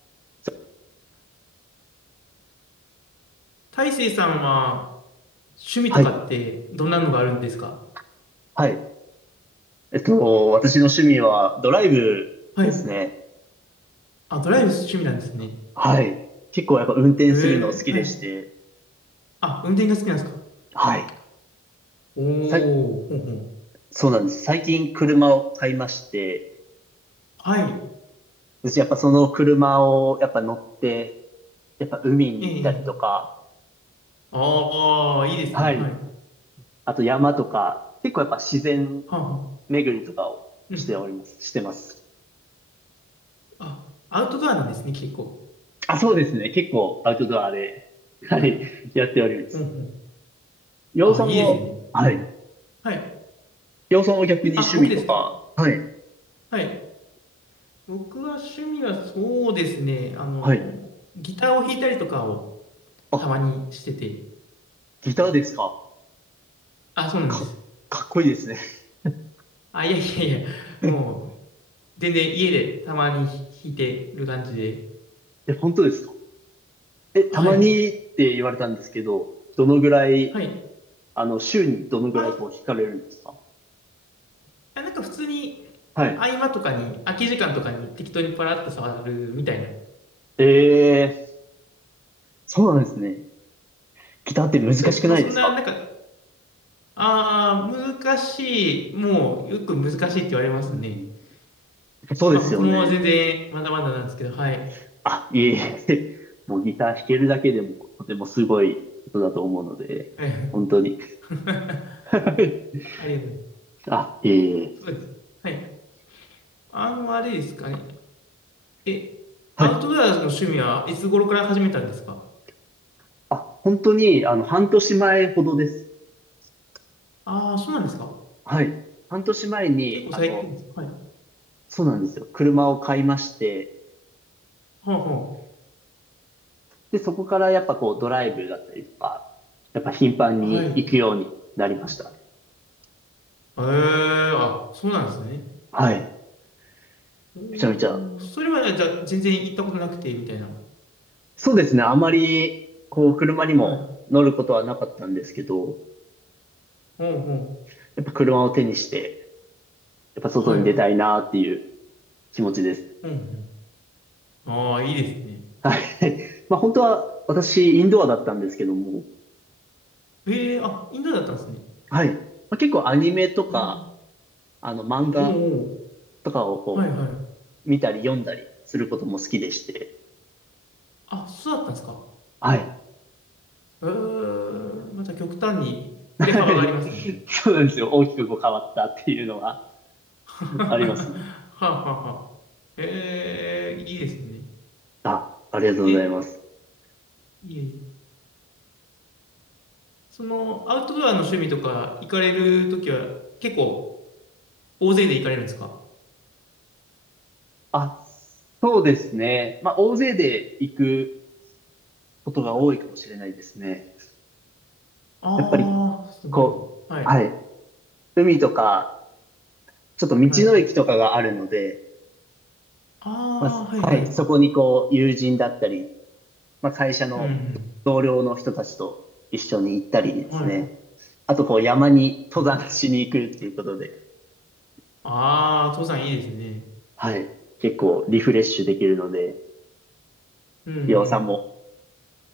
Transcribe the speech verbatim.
大成さんは趣味とはい。かってどんなのがあるんですか？はい。えっと、私の趣味はドライブですはい。ね。あ、ドライブ趣味なんですね。はい。結構やっぱ運転するの好きでしええはい。て。あ、運転が好きなんですか？はい。おさい、おー、ほんほん。そうなんです。最近車を買いまして、はい。私やっぱその車をやっぱ乗って、やっぱ海に行ったりとええか、ああ、いいですね。はい。はい。あと山とか、結構やっぱ自然はあ、はあ。巡りとかをしておうん。ります。してます。あ、アウトドアなんですね、結構。あ、そうですね。結構アウトドアで、はい、やっております。うんうん。洋さあ、いいですんも、ね。うはい。ん。はい。洋さんは逆にあ、趣味と僕ですか？か、はい。はい。僕は趣味はそうですね、あはい。の、ギターを弾いたりとかをたまあ、にしてて。ギターですか？あ、そうなんでか、す。かっこいいですね。あ、いやいやいや、もう、全然家でたまに弾いてる感じで。え、本当ですか？え、たまにはい。って言われたんですけど、どのぐらい、はい。あの、週にどのぐらいこうあ、弾かれるんですか？あなんか普通に、はい。合間とかに、空き時間とかに適当にパラッと触るみたいな。ええ、そうなんですね。ギターって難しくそう、まあ、そんな、ないですか？なんか、ああ、難しい、もう、よく難しいって言われますね。そうでまあ、僕もすよね。全然まだまだなんですけど、はい。あ、いえいえ。もうギター弾けるだけでもとてもすごいことだと思うので、はい。本当に。ありがとうございます。あ、いえいえ。そうです。はい。あの、あれですかね。え、アウトはい。ドアの趣味はいつ頃から始めたんですか？あ、本当に、あの、半年前ほどです。ああー、そうなんですか。はい。半年前に、結構あの、最近です。はい。はそうなんですよ。車を買いまして、あ、はで、そこからやっぱこうドライブだったりとか、やっぱ頻繁あ、はに行くい。ようになりました。ええあ、そうなんですね。はい。めちゃめちゃ。おーそれはじゃあ全然行ったことなくて、みたいな。そうですね。あまり、こう、車にもはい。乗ることはなかったんですけど、ほうほやっぱ車を手にして、やっぱう。外に出たはい。いなっていう気持ちです。うんうん。ああ、いいですね。はい。まあ本当は私、インドアだったんですけども、ええあ、インドだったんですね。はい。まあ、結構アニメとか、ああの、漫お画おとかをはいこはう、見たり読んだりすることも好きでして、い。あ、そうだったんですか。はい。ええまた極端に振れ幅がありますね。そうなんですよ。大きくこう変わったっていうのはありますね。はあはあはあ。ええいいですね。あ、ありがとうございまえ、す。いえいえ。その、アウトドアの趣味とか行かれるときは結構大勢で行かれるんですか？あ、そうですね。まあ、大勢で行くことが多いかもしれないですね。やっぱり、ああー、そうなんだ。こう、はい。はい。海とか、ちょっと道はい。の駅とかがあるので、まあ、ああ、はいはい。はい、そこにこう、友人だったり、まあ、会社うんうのん。同僚の人たちと一緒に行ったりですはい。ね。あと、こう、山に登山しに行くっていうことで、ああ、登山いいですね。はい。結構リフレッシュできるので、うんう岩尾さんん。も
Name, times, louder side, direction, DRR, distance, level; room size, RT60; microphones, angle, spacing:
voice 1, 3.7-4.8 5.6-7.8 12.6-12.8 14.3-15.5 17.3-18.1 19.4-20.2 22.2-23.4 27.4-27.8 32.4-32.8 34.3-36.0 39.1-39.4 40.7-40.8 43.6-43.8 44.1-45.3 48.4-48.5 49.5-49.9 51.0-51.7 52.8-53.0 54.6-55.0 56.5-56.7 57.9-60.7 61.1-62.4 63.2-64.2 67.0-67.5 69.7-71.3 72.0-74.8 77.3-77.6 80.3-80.5 82.1-82.3 84.8-85.5 86.2-89.7 94.8-95.8 97.0-101.0 102.3-104.6 110.2-110.5 111.3-112.0 113.0-113.4 114.8-115.0 115.4-115.6 116.1-116.3 116.7-117.8 118.9-119.0 119.6-122.1 127.3-128.1 130.1-130.9 134.8-135.3 140.4-140.8 143.6-145.4 147.3-150.5 153.6-153.8 157.0-157.5 160.4-160.7 163.0-163.4 164.4-165.4 170.3-171.6 173.5-173.8 175.1-175.7 176.7-177.2 181.1-182.0 183.8-185.9 186.2-187.0 190.3-192.2 192.8-194.4 195.8-196.0 197.4-197.8 200.2-203.1 203.4-203.7 204.8-205.7 215.2-215.9 216.2-216.5 216.9-217.1 220.3-220.5 223.0-224.1 227.1-227.6 230.3-230.5 232.4-232.6 235.0-236.6 240.7-241.2, left 2 dB, 70° left, 2 dB, 2.6 m, -23 dB
voice 2, 9.9-12.3 12.6-13.1 15.8-16.2 16.5-18.4 20.7-21.1 22.5-22.7 23.9-26.4 28.6-31.1 31.8-33.3 35.5-35.9 36.9-37.8 38.0-39.0 39.7-40.4 40.8-41.8 45.9-47.7 48.2-49.4 50.9-51.6 51.9-52.3 53.9-55.3 55.6-55.8 60.4-60.6 63.1-63.2 65.0-65.7 67.3-67.4 67.9-68.8 69.0-69.1 70.8-71.0 75.5-76.0 77.1-77.9 78.2-79.3 79.6-80.3 81.2-83.0 86.0-86.2 90.4-91.1 92.5-93.2 94.3-95.5 100.7-101.1 102.1-102.9 105.0-106.1 106.5-107.8 108.1-108.8 109.1-110.1 110.5-111.1 112.1-113.1 113.9-114.7 119.6-119.8 123.3-125.7 128.5-128.7 129.1-130.4 131.7-133.6 136.9-139.2 139.7-141.3 141.6-142.1 145.7-146.1 147.5-148.0 151.4-152.5 152.9-153.8 154.1-155.7 158.0-159.1 160.2-161.6 162.3-162.8 165.6-169.0 171.9-172.2 172.5-173.8 174.6-175.3 176.2-176.8 177.7-178.4 178.7-179.8 182.4-182.7 186.2-186.7 187.0-189.6 190.5-191.0 195.0-195.3 195.5-196.3 207.7-207.9 208.6-211.1 212.3-213.8 215.5-215.7 216.3-216.5 217.1-217.3 218.2-218.8 220.0-221.7 223.4-223.5 223.8-225.9 226.6-227.3 227.9-228.9 229.3-230.7 231.3-233.9 237.0-237.3 237.6-239.3 240.9-241.4, right 1 dB, 10° right, 9 dB, 0.6 m, -20 dB
24.0 x 14.0 x 2.7 m, 0.85 s
head